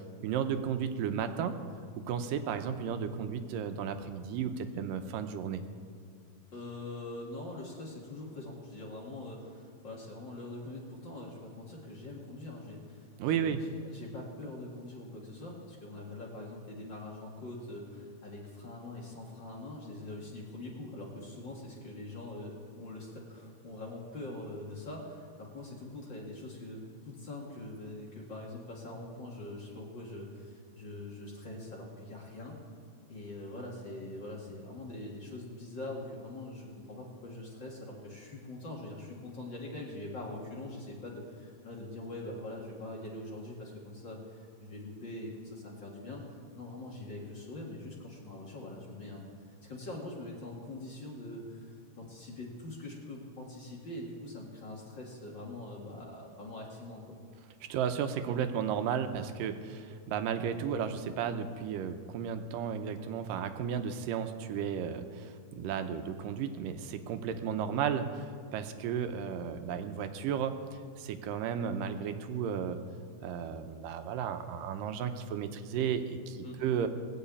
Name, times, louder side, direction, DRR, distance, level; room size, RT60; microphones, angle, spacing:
voice 1, 0.0-1.6 2.0-5.7 13.2-13.6 57.7-72.8 73.2-76.9, right 7 dB, 90° right, 8 dB, 2.5 m, -34 dB
voice 2, 6.5-32.6 33.1-46.2 46.5-57.2 76.4-76.6, left 2 dB, 40° left, -2 dB, 2.2 m, -43 dB
19.5 x 6.6 x 8.6 m, 2.3 s
omnidirectional pair, 3.8 m